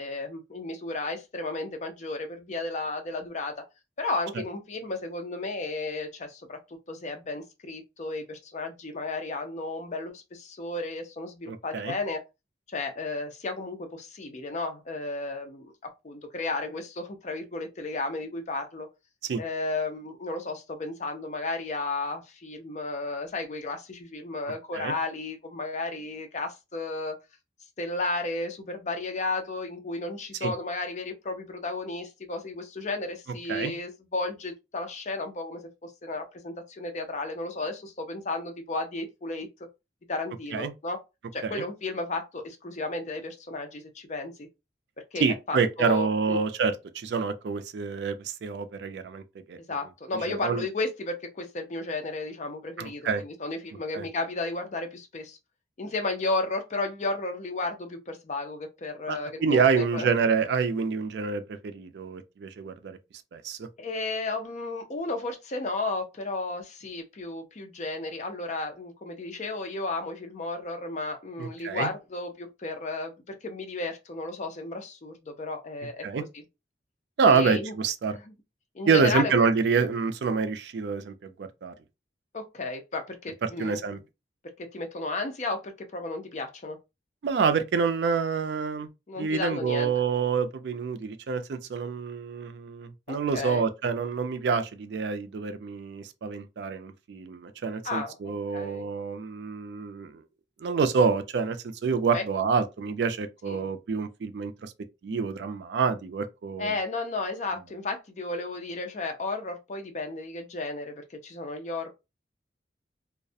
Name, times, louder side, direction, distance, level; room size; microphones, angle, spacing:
voice 1, 0.0-3.6 4.0-12.2 12.7-15.7 16.0-18.9 19.4-27.2 27.8-39.5 40.1-41.0 41.3-44.5 45.1-46.4 49.7-55.4 55.8-60.1 63.8-76.1 76.3-76.4 77.3-77.7 78.1-78.3 78.7-79.3 82.3-84.0 84.6-86.8 89.1-89.9 93.1-93.7 97.8-98.9 102.1-102.2 103.5-103.7 106.6-111.9, left 2 dB, 40° left, 0.5 m, -33 dB
voice 2, 11.5-11.9 19.3-19.4 24.7-24.9 30.4-30.5 33.5-33.7 40.5-40.7 41.4-41.6 45.2-49.2 49.5-49.6 50.3-50.6 52.8-53.2 53.9-54.0 59.1-63.0 63.3-63.7 71.4-71.9 76.0-76.2 77.2-78.2 78.9-81.7 83.6-84.0 87.2-88.9 89.2-100.1 100.6-104.7 105.0-106.7, right 5 dB, 65° right, 0.3 m, -27 dB
2.3 x 2.1 x 2.6 m
head